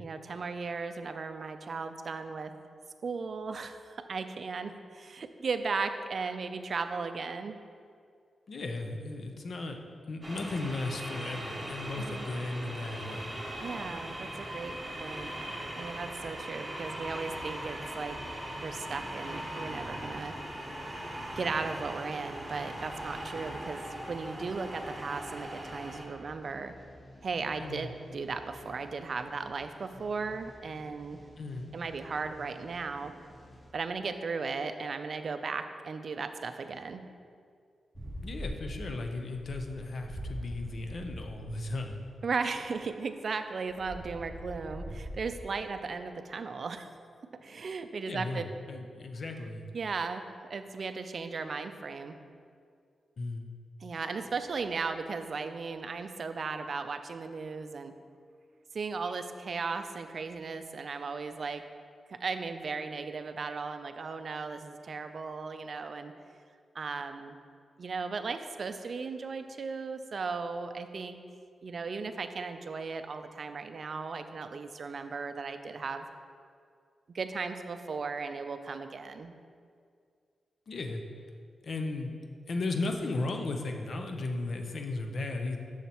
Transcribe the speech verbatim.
you know, ten more years, whenever my child's done with school, I can get back and maybe travel again. Yeah, it's not n- nothing lasts forever. Both at the end of that. Yeah, that's a great point. I mean, that's so true because we always think it's like we're stuck and we're never gonna get out of what we're in, but that's not true because when you do look at the past and the good times, you remember, hey, I did do that before. I did have that life before, and Mm. it might be hard right now, but I'm gonna get through it and I'm gonna go back and do that stuff again. Yeah, for sure. Like it, it doesn't have to be the end all the time. Right, exactly. It's not doom or gloom. There's light at the end of the tunnel. We just Yeah, have to, yeah, e- exactly. yeah, it's we have to change our mind frame. Mm. Yeah, and especially now because I mean, I'm so bad about watching the news and seeing all this chaos and craziness, and I'm always like, I mean, very negative about it all. I'm like, oh no, this is terrible, you know, and um, you know, but life's supposed to be enjoyed too. So I think, you know, even if I can't enjoy it all the time right now, I can at least remember that I did have good times before and it will come again. Yeah, and and there's nothing wrong with acknowledging that things are bad either.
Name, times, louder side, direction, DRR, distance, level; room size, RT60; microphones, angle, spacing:
voice 1, 0.0-2.5 3.0-7.6 12.0-12.3 13.6-15.3 15.8-18.2 18.6-20.3 21.4-23.8 24.1-26.7 27.2-31.2 31.7-33.1 33.7-37.0 42.2-46.9 47.4-48.5 49.7-52.2 53.8-57.9 58.7-61.6 62.1-66.1 66.7-67.4 67.8-71.2 71.6-76.1 77.1-79.3, right 4 dB, 55° right, 9 dB, 0.4 m, -36 dB
voice 2, 8.5-9.8 10.1-13.3 27.6-27.9 31.4-31.7 38.2-42.0 48.1-49.7 53.2-53.5 80.7-81.0 81.6-82.2 82.5-85.6, left 2 dB, 60° left, 4 dB, 0.6 m, -35 dB
sound 1, 10.2-26.1, right 1 dB, 10° right, 1.2 m, -40 dB
sound 2, 15.8-33.7, left 1 dB, 20° left, 1.1 m, -55 dB
sound 3, 37.9-41.8 43.7-45.3, equal, 5° left, 1.4 m, -42 dB
6.9 x 6.4 x 3.0 m, 2.2 s
wide cardioid pair, 100°, 0 cm